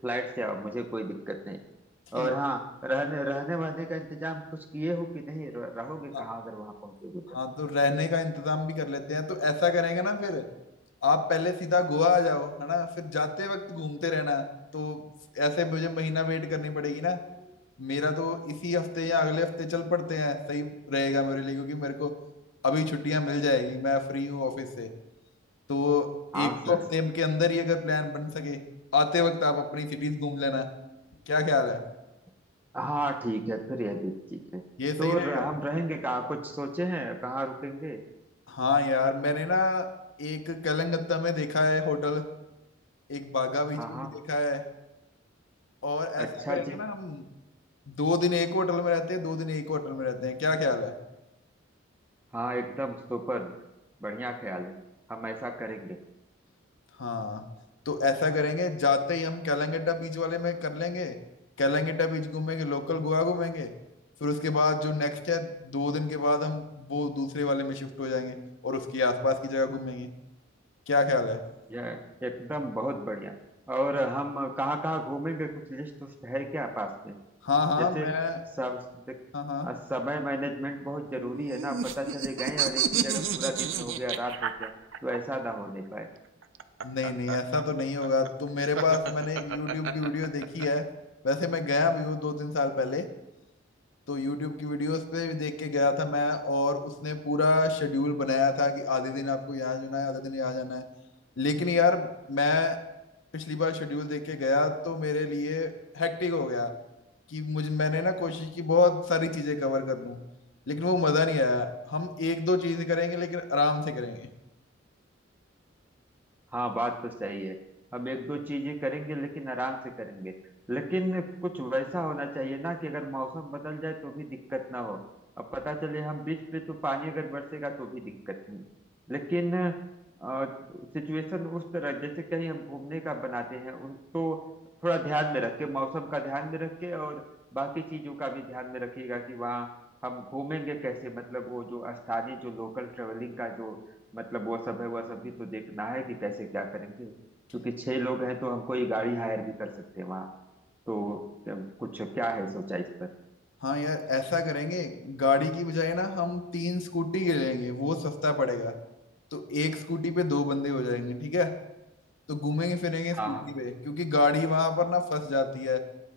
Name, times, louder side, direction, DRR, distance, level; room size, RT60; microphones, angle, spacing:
voice 1, 0.0-1.6 2.1-7.2 26.3-26.8 32.7-34.6 35.0-38.0 43.8-44.1 46.2-46.8 52.3-53.5 54.0-54.7 55.1-56.0 71.7-73.3 73.7-77.2 77.8-78.1 78.6-79.2 79.6-84.7 85.0-86.1 116.5-117.6 117.9-120.3 120.7-125.0 125.4-128.6 129.1-129.8 130.2-134.4 134.8-137.2 137.5-139.7 140.0-143.8 144.1-147.1 147.5-150.3 150.9-153.1 163.1-163.5, right 1 dB, 10° right, 4 dB, 0.8 m, -33 dB
voice 2, 7.3-10.4 11.0-14.4 14.7-15.0 15.4-17.2 17.8-22.1 22.6-24.9 25.7-28.6 28.9-30.7 31.3-31.8 34.8-35.5 38.5-39.9 40.2-42.3 43.1-44.6 45.8-47.2 47.9-50.9 57.0-57.5 57.9-61.2 61.6-63.7 64.2-68.4 68.6-70.1 70.9-71.4 77.4-78.4 79.3-79.7 86.8-90.8 91.2-93.1 94.1-100.8 101.4-102.8 103.3-106.7 107.3-110.2 110.7-114.3 153.6-158.7 159.3-161.5 162.3-165.8, left 3 dB, 75° left, 8 dB, 0.8 m, -28 dB
sound 1, 81.2-85.2 86.4-90.7, right 8 dB, 75° right, 0.5 m, -31 dB
17.0 x 8.9 x 2.3 m, 0.94 s
head